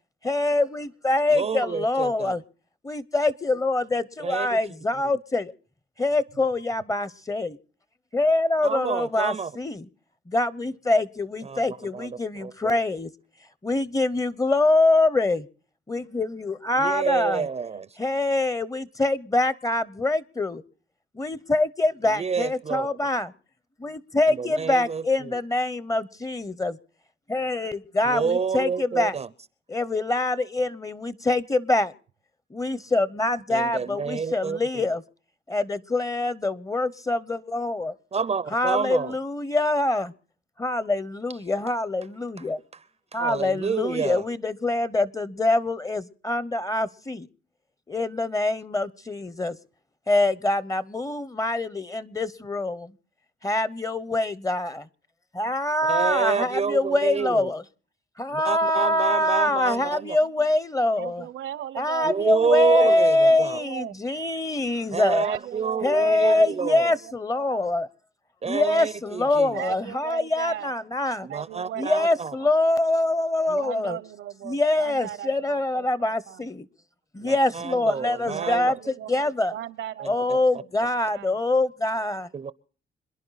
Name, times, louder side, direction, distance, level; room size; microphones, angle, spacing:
voice 1, 0.2-2.4 2.8-5.5 6.0-7.6 8.1-9.9 10.3-13.1 13.6-15.5 15.9-17.5 18.0-20.6 21.1-23.3 23.8-26.8 27.3-29.2 29.7-31.9 32.5-35.0 35.5-37.9 38.5-40.1 40.6-42.6 43.1-47.3 47.9-49.6 50.1-52.9 53.4-54.9 55.3-57.6 58.2-61.2 61.8-65.2 65.8-67.9 68.4-71.3 71.8-74.0 74.4-76.7 77.1-78.8 79.1-79.5 80.1-82.3, left 2 dB, 15° left, 0.8 m, -24 dB
voice 2, 1.3-2.3 4.2-4.6 8.6-9.5 11.5-12.8 16.8-17.9 22.1-22.9 24.3-25.3 28.1-29.3 33.5-34.9 38.1-39.1 43.2-44.2 55.9-57.5 58.3-60.2 62.0-63.6 64.9-66.9 68.4-69.6 71.2-72.4 77.2-78.7 80.0-80.4 82.3-82.5, right 6 dB, 30° right, 0.6 m, -28 dB
voice 3, 60.9-64.0 65.2-67.7 69.5-70.8 71.3-72.0 73.4-76.5 78.3-80.7 81.1-81.4, right 11 dB, 75° right, 0.9 m, -37 dB
27.0 x 10.5 x 4.0 m
cardioid pair, 90°, 20 cm